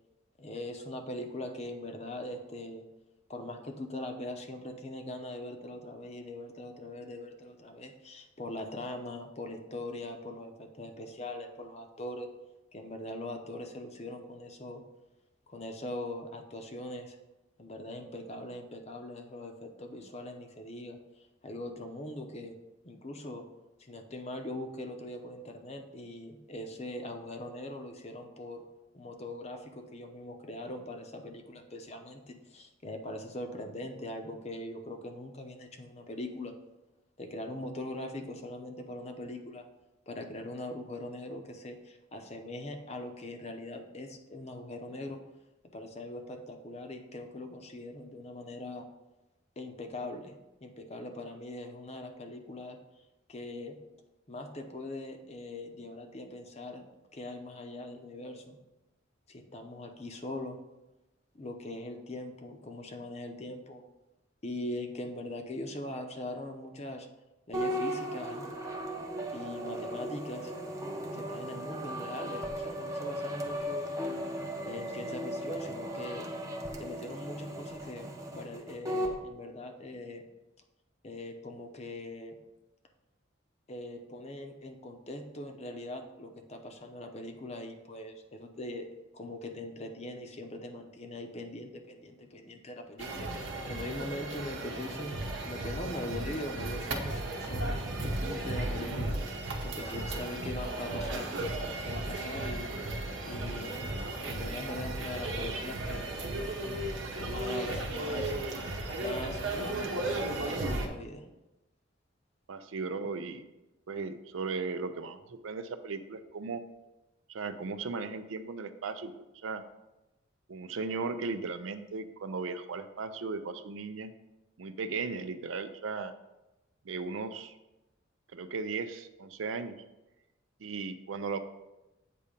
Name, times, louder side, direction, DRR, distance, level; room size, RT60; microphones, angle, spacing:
voice 1, 0.4-2.8 3.3-12.3 12.7-14.8 15.5-17.2 17.6-21.0 21.4-22.5 22.8-23.4 23.8-28.7 28.9-36.6 37.2-39.7 40.1-45.2 45.7-48.9 49.6-53.0 53.3-53.8 54.3-56.8 57.1-58.6 59.3-60.6 61.3-63.8 64.4-67.1 67.5-68.6 69.3-70.5 71.1-74.1 74.7-76.3 76.8-80.2 81.0-82.4 83.7-88.9 89.1-95.1 95.4-99.1 99.6-101.3 101.8-102.7 103.2-103.9 104.2-106.1 106.9-108.3 109.0-111.3, left 1 dB, 35° left, 5 dB, 0.7 m, -41 dB
sound 1, 67.5-79.2, equal, 15° right, 0.7 m, -37 dB
sound 2, 93.0-110.9, right 2 dB, 70° right, 0.9 m, -35 dB
voice 2, 112.5-113.4 113.9-116.6 117.3-119.6 120.5-124.1 124.6-126.1 126.9-127.6 128.3-129.8 130.6-131.4, right 4 dB, 85° right, 10 dB, 0.5 m, -36 dB
8.4 x 2.8 x 5.0 m, 0.98 s
head